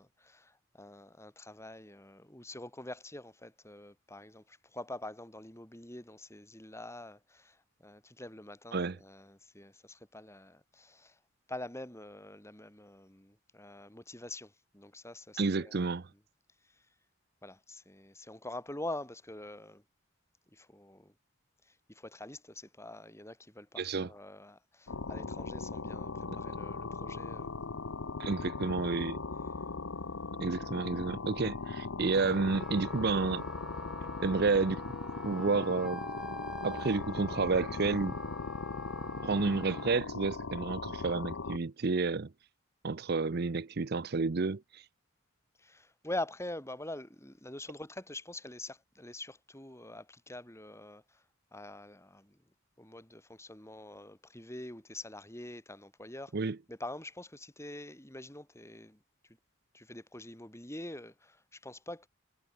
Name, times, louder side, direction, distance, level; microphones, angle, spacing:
voice 1, 0.0-11.2 11.5-15.9 16.6-16.9 17.4-19.8 20.5-21.1 21.6-27.5 45.6-51.2 51.5-52.4 52.8-56.4 56.7-59.4 59.7-62.1, left 1 dB, 15° left, 4.3 m, -45 dB
voice 2, 15.4-16.1 23.8-24.1 26.3-26.4 28.2-29.2 30.4-33.5 34.2-34.8 35.2-36.0 36.6-38.2 39.2-42.3 42.8-44.9 56.3-56.6, right 4 dB, 50° right, 0.6 m, -30 dB
sound 1, 24.9-41.6, left 4 dB, 80° left, 1.0 m, -39 dB
Wind instrument woodwind instrument, 32.3-40.0, right 1 dB, 5° right, 4.5 m, -47 dB
head